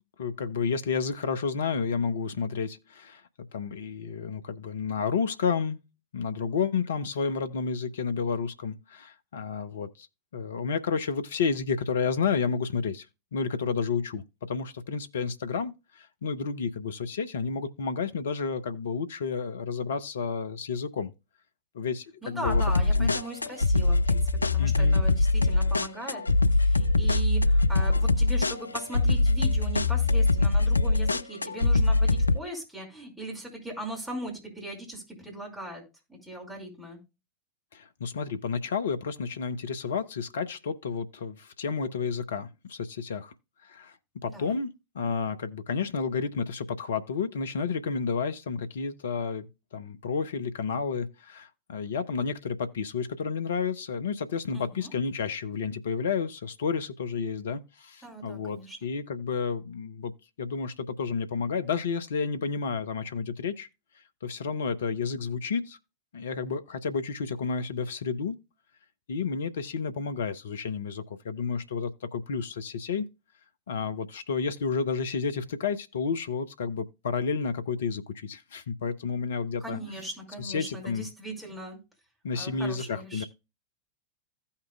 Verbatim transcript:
К как бы, если язык хорошо знаю, я могу смотреть, э, там и, ну, как бы на русском, на другом там своем родном языке, на белорусском. А, вот. Э, у меня, короче, вот все языки, которые я знаю, я могу смотреть, ну, или которые даже учу. Потому что, в принципе, "Инстаграм", ну, и другие как бы соцсети, они могут помогать мне даже как бы лучше разобраться с языком. Ведь Ну как бы да, вот, да, я допустим. поэтому и спросила, в принципе, потому что Мгм. это действительно помогает. И, а, вот тебе, чтобы посмотреть видео непосредственно на другом языке, тебе нужно вводить в поиске или все-таки оно само тебе периодически предлагает эти алгоритмы? Ну смотри, поначалу я просто начинаю интересоваться, искать что-то вот в тему этого языка в соцсетях. Да. Потом, а, как бы, конечно, алгоритмы это все подхватывают и начинают рекомендовать там какие-то там профили, каналы. А, я там на некоторые подписываюсь, которые мне нравятся. Ну и, соответственно, подписки, Мгм. они чаще в ленте появляются, сторисы тоже есть, да. Да, да, Вот. конечно. И как бы, м, вот я думаю, что это тоже мне помогает. Даже если я не понимаю там, о чем идет речь, то все равно это язык звучит. Я как бы хотя бы чуть-чуть окунаю себя в среду, и мне это сильно помогает с изучением языков. Я думаю, что вот это такой плюс соцсетей, а, вот что если уже даже сидеть и втыкать, то лучше вот как бы параллельно какой-то язык учить. Поэтому у меня вот где-то Конечно, соцсети конечно, это там действительно на э, семи хорошая языках примерно. вещь.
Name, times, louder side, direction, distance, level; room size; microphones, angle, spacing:
voice 1, 0.2-3.2 3.5-5.8 6.1-10.1 10.3-13.1 13.3-21.1 21.7-22.7 23.0-23.1 24.6-25.0 37.7-43.3 43.6-44.0 44.2-49.5 49.7-60.1 60.4-63.7 64.2-65.8 66.1-68.3 69.1-73.1 73.7-79.8 80.4-81.1 82.2-83.2, left 5 dB, 65° left, 0.8 m, -31 dB
voice 2, 22.2-26.2 26.5-35.8 36.1-37.0 44.3-44.6 54.5-54.9 58.0-58.9 79.6-81.8 82.4-83.3, right 1 dB, ahead, 5.2 m, -39 dB
sound 1, 22.4-32.4, left 2 dB, 80° left, 0.4 m, -23 dB
16.0 x 5.7 x 2.3 m
figure-of-eight pair, 90°, 0 cm